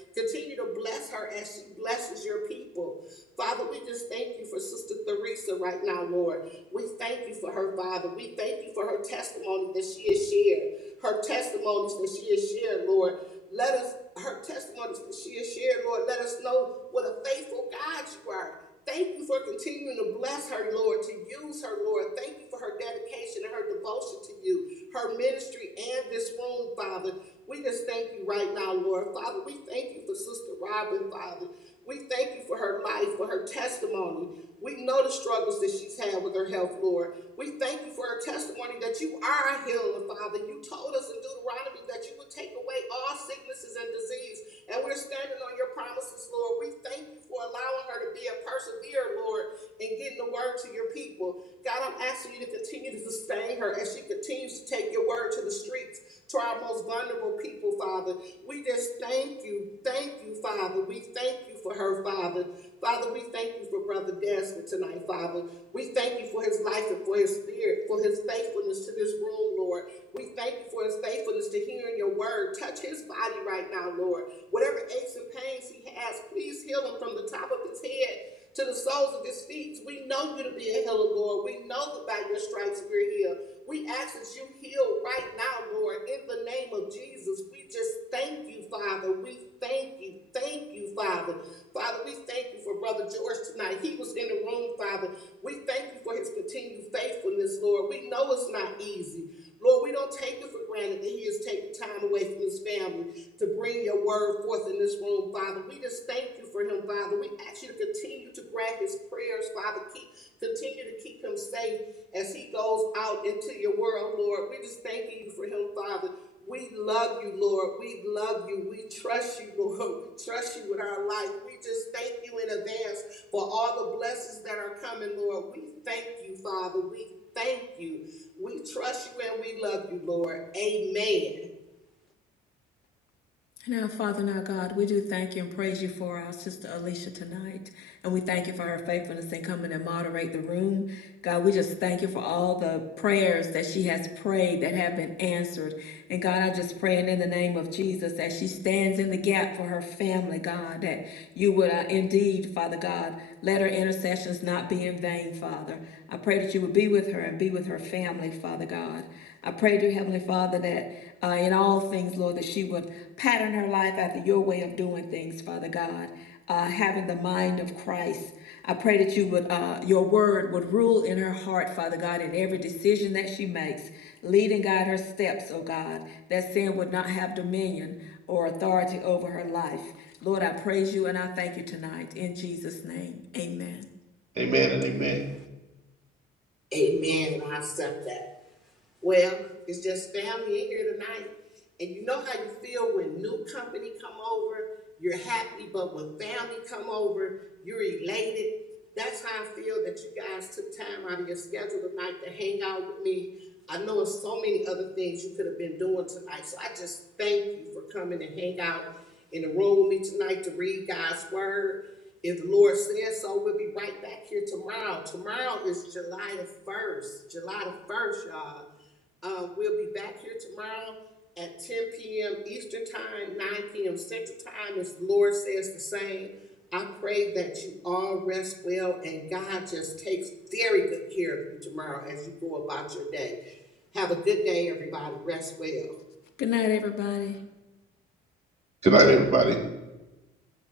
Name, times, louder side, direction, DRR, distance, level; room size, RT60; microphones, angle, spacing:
voice 1, 0.2-10.7 11.0-13.1 13.5-16.7 16.9-18.5 18.9-24.6 24.9-27.1 27.5-31.5 31.8-34.3 34.6-37.1 37.4-47.0 47.3-49.4 49.8-51.3 51.6-62.5 62.8-65.5 65.7-74.2 74.5-78.2 78.5-83.3 83.7-99.2 99.6-111.8 112.1-116.1 116.5-127.1 127.4-128.0 128.4-131.4 186.7-188.3 189.0-191.3 191.8-194.6 195.0-197.3 197.6-198.5 199.0-203.3 203.7-208.8 209.3-211.8 212.2-218.6 219.2-220.9 221.4-226.3 226.7-230.2 230.5-233.6 233.9-235.9, left 1 dB, ahead, 0 dB, 2.7 m, -31 dB
voice 2, 133.6-179.9 180.2-183.9 236.4-237.4, left 7 dB, 75° left, 4 dB, 1.2 m, -28 dB
voice 3, 184.4-185.2 238.8-239.6, right 1 dB, 40° right, 1 dB, 2.5 m, -21 dB
22.0 x 7.5 x 3.0 m, 1.0 s
cardioid pair, 110°, 17 cm